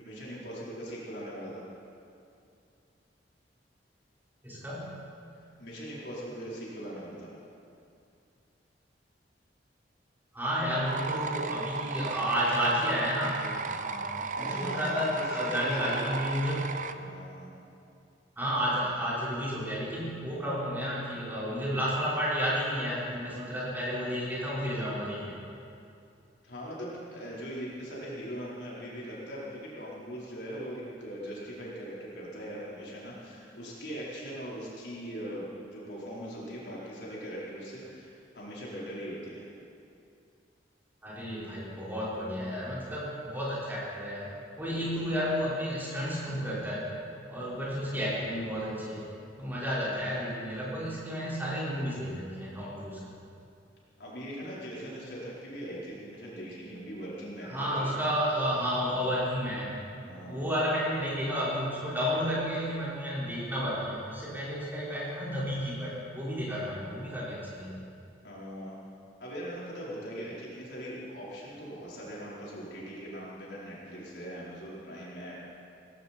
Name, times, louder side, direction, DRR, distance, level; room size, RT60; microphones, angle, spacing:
voice 1, 0.0-1.6 5.6-7.3 14.3-16.2 16.9-17.5 26.4-39.4 54.0-57.9 60.0-60.5 68.2-68.7 69.2-75.4, equal, 70° left, -7 dB, 4.6 m, -40 dB
voice 2, 4.4-4.9 10.3-16.6 18.4-25.4 41.0-44.2 44.6-46.8 47.3-49.0 49.4-53.0 57.4-67.7, equal, 10° right, -9 dB, 5.1 m, -31 dB
sound 1, 10.8-16.9, right 5 dB, 45° right, 0.6 m, -35 dB
18.5 x 16.0 x 4.5 m, 2.5 s
head